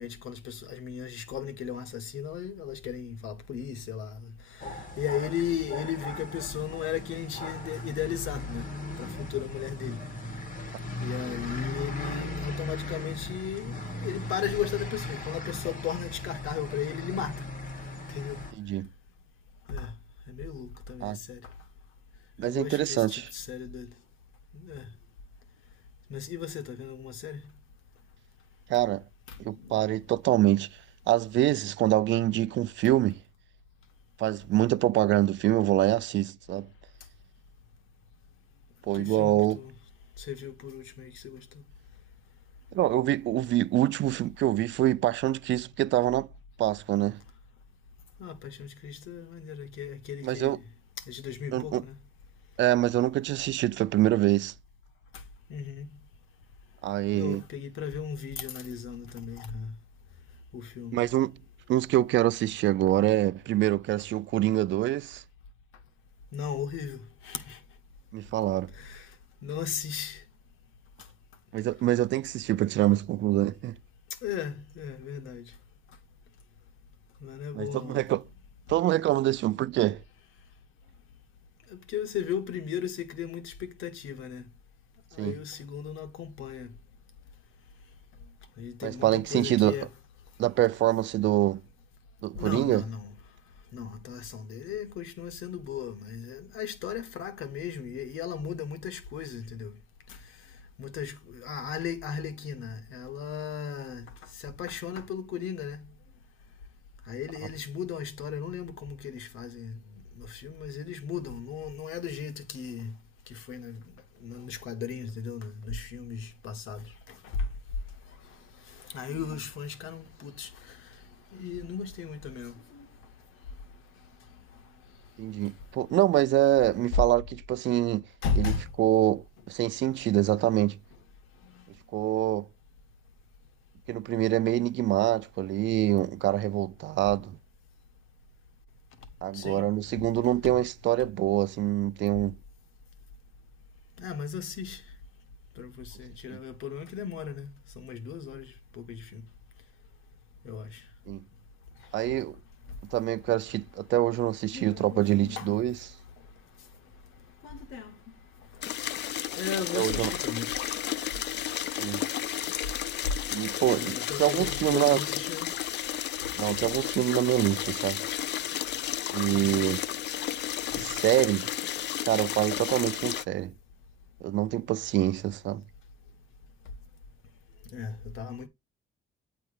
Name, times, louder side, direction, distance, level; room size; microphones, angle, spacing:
voice 1, 0.0-10.0 11.0-13.7 14.0-17.5 18.1-18.4 19.7-19.9 20.3-21.5 22.4-23.9 24.5-24.9 26.1-27.5 29.3-29.8 38.9-39.7 40.2-41.6 48.2-50.6 51.0-52.0 55.5-55.9 57.1-59.7 60.5-61.0 66.3-67.6 68.7-69.1 69.4-70.2 74.2-75.5 77.2-78.1 81.7-84.5 85.1-86.7 88.6-89.9 92.4-93.1 93.7-99.8 100.1-100.2 100.8-105.9 107.1-109.8 110.1-112.9 113.3-117.5 118.2-118.4 118.7-121.0 121.3-122.9 125.9-126.0 126.9-127.0 128.2-128.7 131.4-131.7 139.3-140.0 140.5-140.6 144.0-144.8 145.6-149.2 150.4-150.8 154.5-155.6 157.4-158.1 158.5-158.6 159.4-160.6 163.7-165.5 169.3-169.7 170.8-170.9 177.7-178.5, left 7 dB, 90° left, 1.2 m, -36 dB
sound 1, 4.6-18.5, left 2 dB, 40° left, 2.2 m, -37 dB
voice 2, 18.6-18.9 21.0-21.2 22.4-23.3 28.7-29.0 29.4-30.7 31.1-33.2 34.2-36.7 38.9-39.6 42.7-46.3 46.6-47.2 50.2-50.6 51.5-51.8 52.6-54.5 56.8-57.4 60.9-61.3 61.7-65.2 68.1-68.7 71.5-73.8 77.5-78.2 78.7-80.0 85.2-85.3 88.8-89.7 90.4-91.6 92.2-92.8 125.2-128.0 128.4-128.5 128.8-130.8 131.9-132.5 133.9-137.3 139.2-142.4 151.1-151.2 151.9-152.4 152.9-155.8 159.7-160.1 161.8-162.0 163.3-165.0 166.3-168.0 169.1-169.8 170.7-171.5 172.0-173.5 174.2-175.6, right 14 dB, 65° right, 0.5 m, -25 dB
sound 2, 158.6-173.3, left 12 dB, 60° left, 0.5 m, -32 dB
9.4 x 3.2 x 4.9 m
cardioid pair, 100°, 20 cm